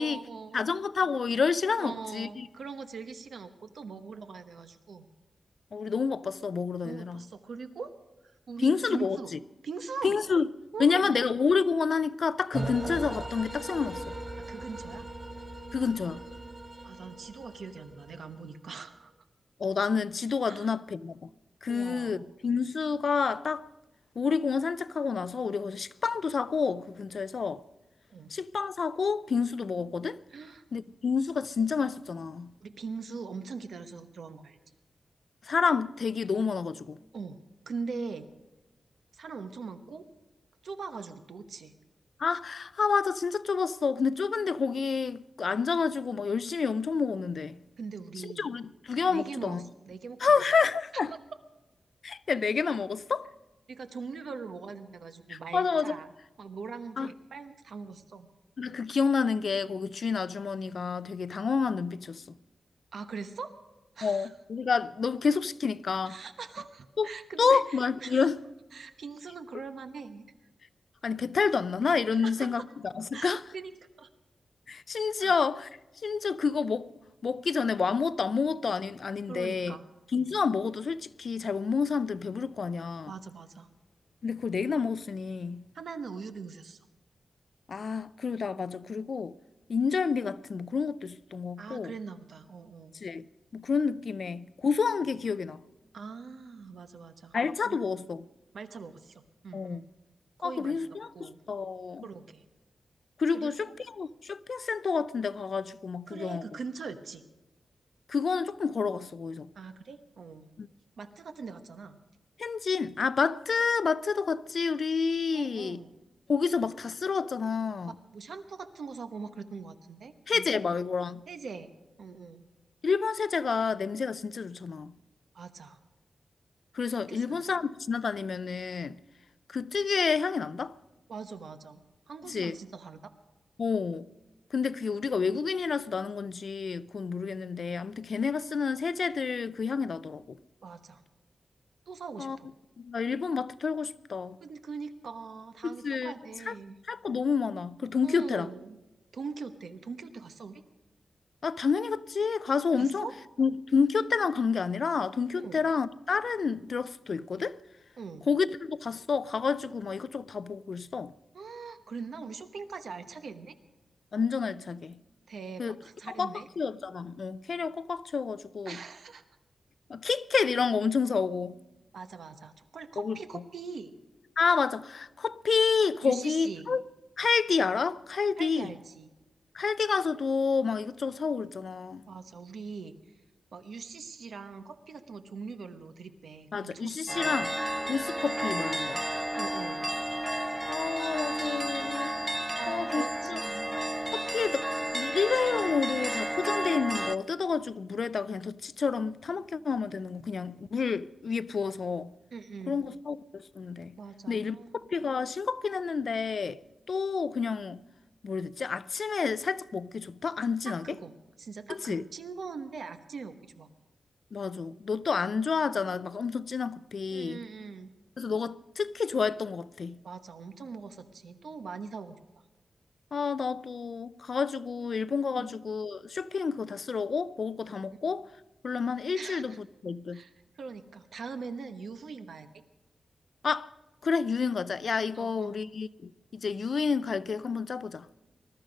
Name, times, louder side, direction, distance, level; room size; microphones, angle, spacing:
voice 1, 0.0-0.6 1.8-5.1 6.8-7.9 8.2-9.4 9.6-10.2 10.7-11.2 14.5-15.1 16.8-19.1 20.5-20.8 21.7-22.2 28.1-28.3 30.3-30.6 32.6-34.6 37.1-37.4 37.7-38.3 39.1-40.1 40.6-41.7 47.8-48.5 49.1-49.6 49.8-50.4 53.7-56.1 56.4-58.3 62.9-63.5 64.0-64.3 66.0-68.3 68.7-70.3 72.2-72.5 73.1-73.7 74.0-74.1 75.2-75.3 79.3-79.9 83.1-83.7 85.7-86.8 91.6-93.0 95.9-97.3 97.6-97.8 98.5-99.9 100.4-100.8 101.1-101.4 102.0-102.4 103.3-103.8 106.1-107.2 109.5-110.5 111.0-112.0 115.3-115.9 118.1-120.4 121.3-121.7 122.0-122.5 125.3-125.8 127.1-127.4 131.1-133.1 140.6-141.0 141.9-142.5 144.4-146.8 148.0-148.8 149.1-150.6 152.8-153.1 155.4-155.6 158.0-158.2 161.3-163.5 165.3-166.5 168.6-169.2 171.9-173.9 176.0-176.7 178.4-179.1 182.1-183.0 183.5-187.4 189.4-189.9 192.6-193.7 202.3-202.9 204.0-204.7 210.6-213.7 217.1-217.9 220.0-222.2 225.3-225.5 229.1-229.6 230.1-232.5 235.1-235.5, right 5 dB, 75° right, 1.1 m, -42 dB
voice 2, 0.5-2.5 5.7-7.2 8.6-9.4 10.0-10.5 10.8-14.0 15.7-16.2 19.6-21.3 21.6-23.7 24.2-27.6 28.3-30.2 30.7-32.5 35.4-37.0 42.2-47.6 48.4-49.6 50.2-51.1 52.0-53.3 55.3-56.0 57.0-57.1 58.6-62.2 64.0-66.2 67.0-67.1 67.4-68.4 71.0-72.6 73.0-73.4 74.7-75.7 76.0-76.9 77.2-79.8 80.1-83.1 84.2-85.6 87.7-89.3 89.7-91.9 93.0-93.3 93.5-95.6 97.3-98.3 99.5-99.8 100.4-102.1 103.2-106.4 108.1-109.5 110.6-110.7 112.4-115.8 116.3-118.0 120.3-121.2 122.8-124.9 126.7-129.0 129.5-130.7 132.2-132.5 133.6-134.1 134.5-140.4 142.2-142.4 142.8-144.4 145.6-146.1 146.5-146.6 146.9-148.5 151.4-153.1 153.4-157.6 158.3-161.1 164.1-165.0 165.6-165.8 166.1-168.8 169.9-171.5 173.0-173.2 174.4-176.8 177.2-178.7 179.5-182.0 186.5-187.5 187.9-189.0 190.7-193.4 194.1-202.1 202.7-204.0 204.3-204.6 204.9-206.6 206.9-207.8 208.2-210.9 211.9-212.0 214.3-217.4 218.2-220.0 223.1-228.2 228.6-230.2 233.4-233.7 234.0-238.1, left 5 dB, 55° left, 0.4 m, -29 dB
sound 1, 12.5-18.5, right 2 dB, 25° right, 2.5 m, -39 dB
sound 2, 187.1-197.2, right 1 dB, 10° right, 0.5 m, -32 dB
20.5 x 12.5 x 5.2 m
wide cardioid pair, 145°, 0 cm